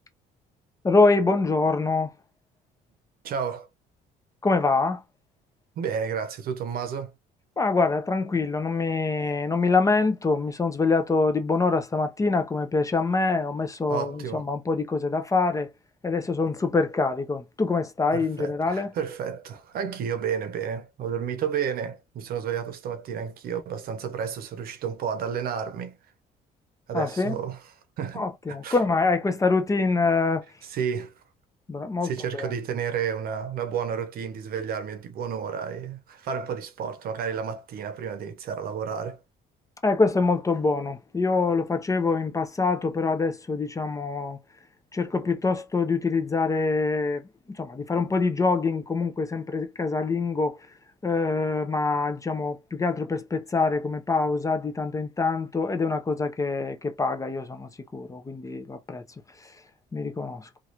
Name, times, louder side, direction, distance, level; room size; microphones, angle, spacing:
voice 1, 0.8-2.1 4.4-5.0 7.6-15.7 16.0-18.9 26.9-27.3 28.2-30.4 31.7-32.5 39.8-44.4 44.9-47.2 47.6-50.6 51.0-59.0 59.9-60.5, left 3 dB, 20° left, 0.6 m, -25 dB
voice 2, 3.2-3.7 5.8-7.1 13.9-14.5 18.1-26.0 26.9-27.6 28.0-28.8 30.6-31.2 32.0-39.2, right 7 dB, 60° right, 0.8 m, -31 dB
3.0 x 2.4 x 2.8 m
cardioid pair, 110°, 17 cm